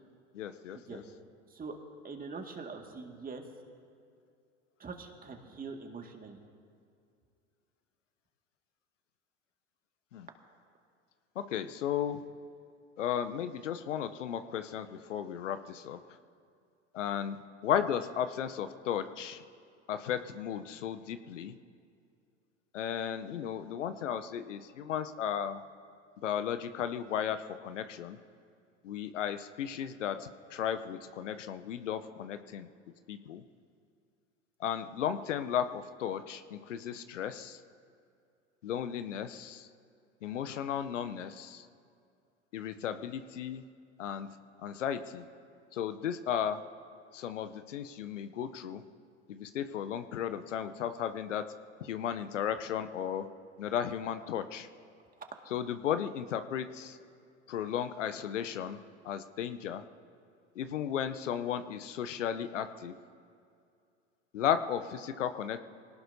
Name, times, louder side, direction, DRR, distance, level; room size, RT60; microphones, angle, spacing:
voice 1, 0.3-1.0 10.1-10.3 11.5-12.2 13.0-16.0 16.9-17.4 17.6-19.4 19.9-21.5 22.7-25.6 26.2-28.2 28.8-32.7 33.1-33.4 34.6-37.6 38.6-39.7 40.2-41.6 42.5-43.6 44.0-44.3 44.6-45.2 45.7-46.6 47.1-48.8 49.3-51.4 51.8-53.3 53.6-54.7 55.5-57.0 57.5-58.8 59.0-59.8 60.6-62.9 64.3-65.6, left 9 dB, 80° left, 10 dB, 0.8 m, -35 dB
voice 2, 2.0-3.4 4.8-6.4, right 4 dB, 25° right, 3 dB, 2.0 m, -43 dB
25.0 x 18.5 x 2.8 m, 2.4 s
hypercardioid pair, 80°, 37 cm